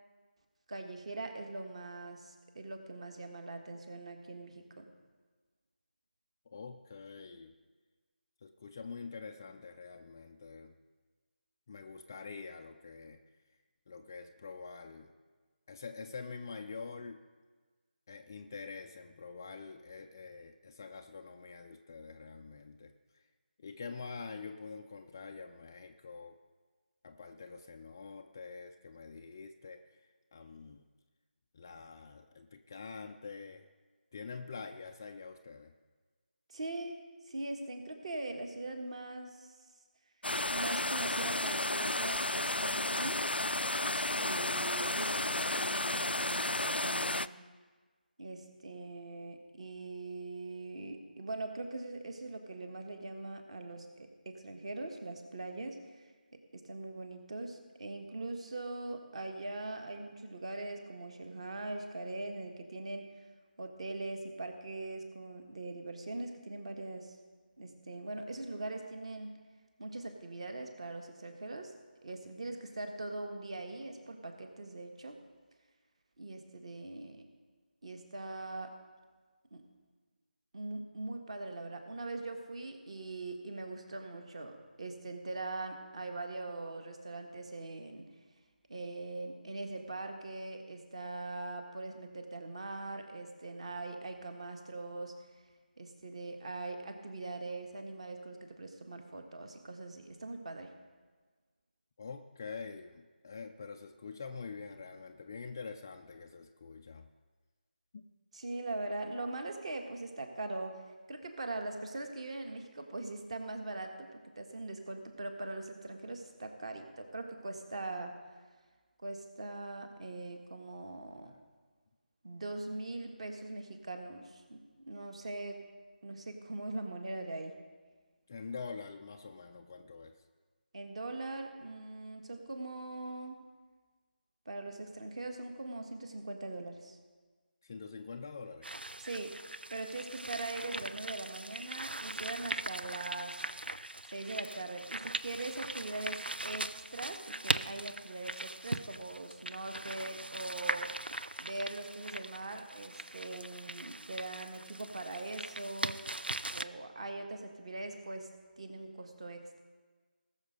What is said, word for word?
callejera es lo más, es lo que más llama la atención aquí en México. Ok, se escucha muy interesante realmente. Me gustaría lo que, lo que es probar. Ese, ese es mi mayor eh, interés en probar eh, eh, esa gastronomía de ustedes realmente. ¿Y qué más yo puedo encontrar allá en México? Aparte de los cenotes que me dijiste, am, la, el picante. ¿Tienen playas allá ustedes? Sí, sí, este, creo que la ciudad más, más conocida para hacer eso es Cancún. Eh, yo específicamente me encuentro también. Este, y, y bueno, creo que eso, eso es lo que le más le llama a los e- extranjeros, las playas. eh, Están muy bonitos. E incluso allá hay muchos lugares como Shanghai, Xcaret, en el que tienen hoteles y parques con- de diversiones que tienen varias, este, bueno, esos lugares tienen muchas actividades para los extranjeros. Este, tienes que estar todo un día ahí, es por paquetes de hecho. Y este de y está mu- muy padre, la verdad. Una vez yo fui y, y me gustó mucho. Este, en Terán hay varios restaurantes en, en, en ese parque. Está, puedes meterte al mar. Este, hay, hay camastros. Este, de, hay actividades, animales con los que te puedes tomar fotos y cosas así. Está muy padre. Ok, eh, pero se escucha muy bien realmente, bien interesante que se escucha. Sí, la verdad. Lo malo es que pues está caro. Creo que para las personas que viven en México pues sí está más barato porque te hacen descuento, pero para los extranjeros está carito. Creo que cuesta cuesta eh, como dos mil pesos mexicanos. No sé, no sé cómo es la moneda de ahí. En dólar, más o menos, ¿cuánto es? En dólar mm, son como para los extranjeros son como ciento cincuenta dólares. ¿Ciento cincuenta dólares? Sí, pero tienes que estar ahí desde las nueve de la mañana y cierran hasta las seis de la tarde. Y si quieres actividades extras, porque hay actividades extras como snorkel o ver los peces del mar, este, te dan equipo para eso, o hay otras actividades, pues tienen un costo extra.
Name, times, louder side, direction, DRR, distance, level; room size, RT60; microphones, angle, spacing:
voice 1, 0.7-4.9 36.5-37.0 37.3-39.5 40.5-43.2 43.8-47.3 48.2-56.0 56.5-63.0 63.6-67.2 67.6-69.4 69.8-71.7 72.0-75.2 76.2-77.2 77.8-78.7 79.5-79.6 80.5-88.1 88.7-95.1 95.8-100.7 108.3-110.8 111.1-118.1 119.0-121.3 122.2-125.6 126.0-127.5 130.7-133.4 134.4-137.0 139.0-139.3 139.7-143.4 144.1-150.9 151.4-156.0 156.5-158.3 158.6-159.6, right 2 dB, 35° right, 5 dB, 1.5 m, -41 dB
voice 2, 6.5-7.5 8.4-10.7 11.7-13.2 13.9-15.1 15.7-17.2 18.1-23.3 23.6-26.4 27.0-30.1 30.3-30.8 31.5-33.7 34.1-35.7 102.0-107.1 107.9-108.1 121.2-121.4 128.3-130.1 137.6-138.7, left 5 dB, 20° left, 4 dB, 0.3 m, -46 dB
sound 1, 40.2-47.3, left 2 dB, 85° left, 0.4 m, -32 dB
sound 2, 138.6-156.6, right 1 dB, 80° right, 0.5 m, -40 dB
19.5 x 6.5 x 5.2 m, 1.4 s
figure-of-eight pair, 160°, 5 cm